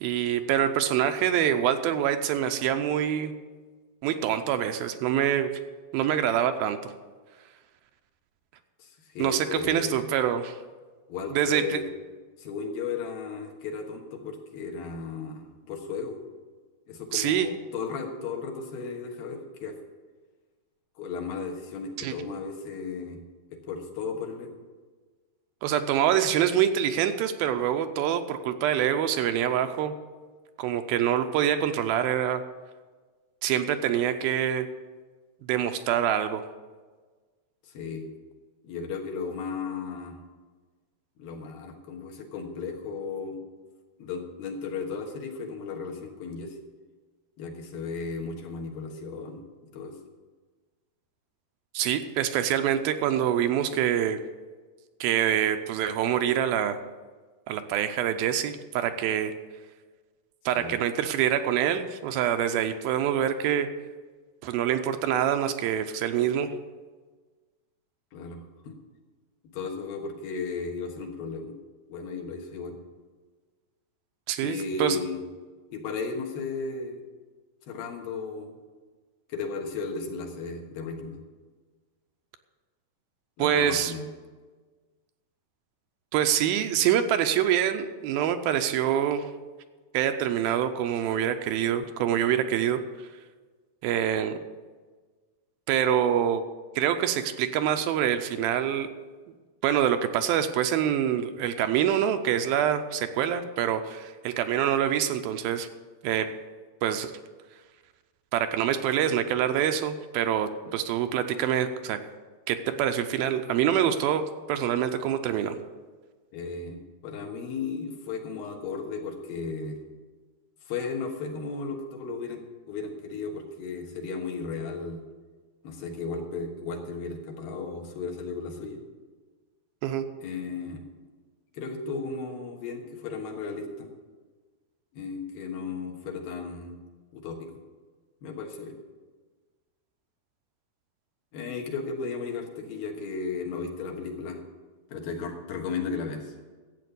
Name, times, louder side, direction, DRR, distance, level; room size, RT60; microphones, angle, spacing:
voice 1, 0.0-3.3 4.0-5.5 5.9-6.9 9.2-10.6 11.3-11.8 17.1-17.5 22.0-22.1 25.6-30.0 30.6-32.4 33.4-34.7 35.5-36.4 51.7-54.2 55.0-56.8 57.5-59.3 60.5-63.7 64.4-66.5 74.3-75.0 83.4-83.9 86.1-89.2 89.9-92.8 93.8-94.4 95.7-96.4 96.8-98.9 99.6-105.7 106.0-106.3 106.8-107.1 108.3-112.0 112.5-115.6 129.8-130.1, right 10 dB, 85° right, 8 dB, 2.4 m, -25 dB
voice 2, 8.8-10.1 11.1-11.8 12.4-16.2 16.9-19.7 21.0-23.2 23.5-24.6 37.6-38.1 38.6-40.2 41.2-43.4 44.0-46.6 47.4-49.4 49.7-49.9 60.5-60.8 68.1-68.8 69.5-71.5 71.9-72.8 74.4-75.2 75.7-77.0 77.7-78.5 79.3-81.2 83.4-84.1 116.3-119.8 120.7-122.4 122.7-125.0 125.6-128.8 130.2-130.8 131.6-133.9 134.9-136.8 137.1-137.5 138.2-138.8 141.3-144.4 144.9-146.3, left 4 dB, 75° left, 1 dB, 3.1 m, -35 dB
12.5 x 8.5 x 6.8 m, 1.4 s
omnidirectional pair, 4.4 m